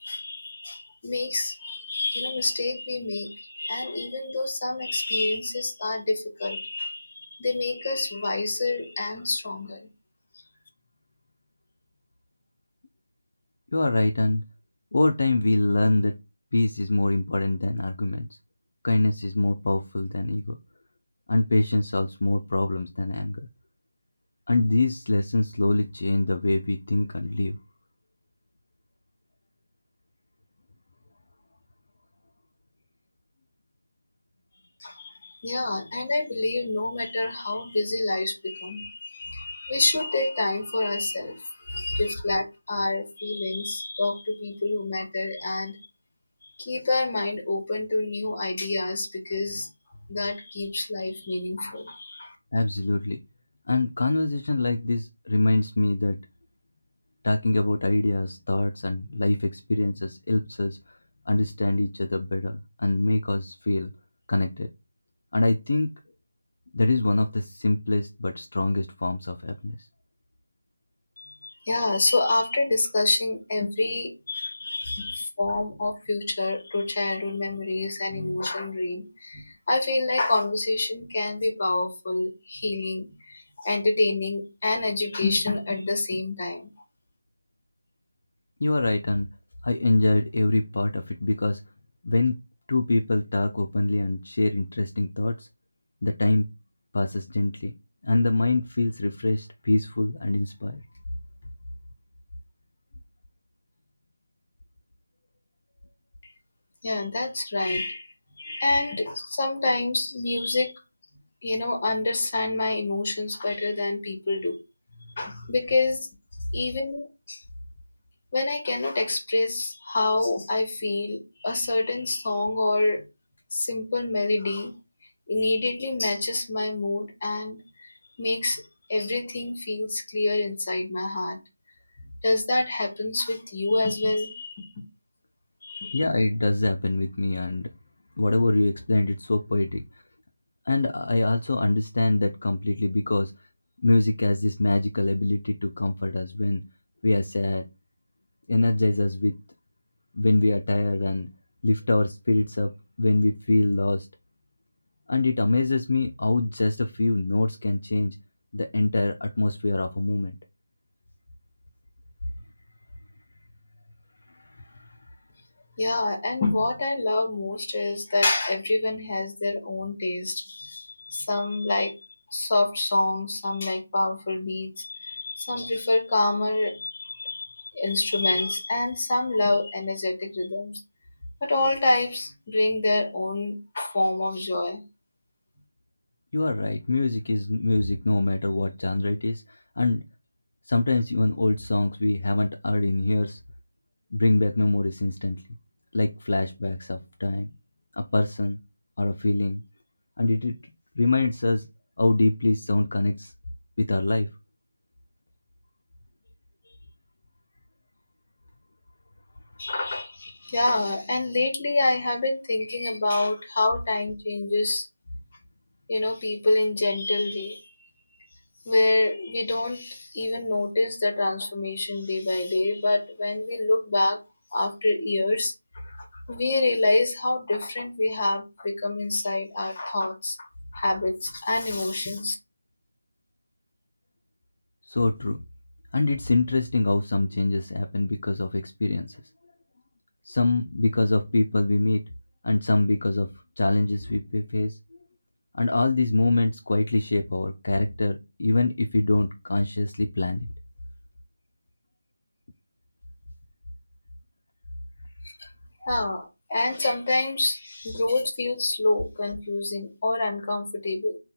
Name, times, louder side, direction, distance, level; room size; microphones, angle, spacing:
voice 1, 0.0-9.8 34.8-45.8 46.6-49.7 50.1-52.3 71.2-86.7 106.8-110.7 111.4-114.6 115.2-116.1 116.5-117.4 118.3-123.0 123.5-124.7 125.3-131.4 132.2-134.7 135.6-136.0 165.8-171.9 172.3-180.8 181.4-184.8 209.6-214.9 215.9-217.9 218.2-218.3 218.6-224.2 224.5-225.5 225.8-230.5 230.7-232.3 255.4-255.5 255.8-261.2, left 2 dB, 30° left, 1.2 m, -27 dB
voice 2, 13.7-14.4 14.9-16.1 16.5-18.4 18.8-20.6 21.3-23.5 24.5-27.6 52.5-53.2 53.7-56.2 57.2-60.8 61.3-63.9 64.3-64.7 65.3-65.9 66.7-69.9 88.6-89.3 89.6-91.6 92.0-92.3 92.7-95.5 96.0-96.5 96.9-97.7 98.0-100.8 135.9-137.7 138.2-140.0 140.7-143.3 143.8-146.6 147.0-147.6 148.5-149.3 150.1-151.3 151.6-152.7 153.0-154.1 155.1-158.2 158.5-160.4 164.3-165.0 186.3-190.0 190.7-193.4 194.1-195.4 195.9-197.5 197.9-198.6 199.0-199.6 200.2-200.5 201.0-201.7 202.0-203.3 203.8-204.3 206.7-206.8 213.2-213.3 234.9-235.4 235.9-239.2 240.2-242.0 242.4-243.3 243.6-244.8 245.5-250.5, left 2 dB, 50° left, 0.5 m, -24 dB
3.9 x 2.2 x 3.9 m
figure-of-eight pair, 165°, 0 cm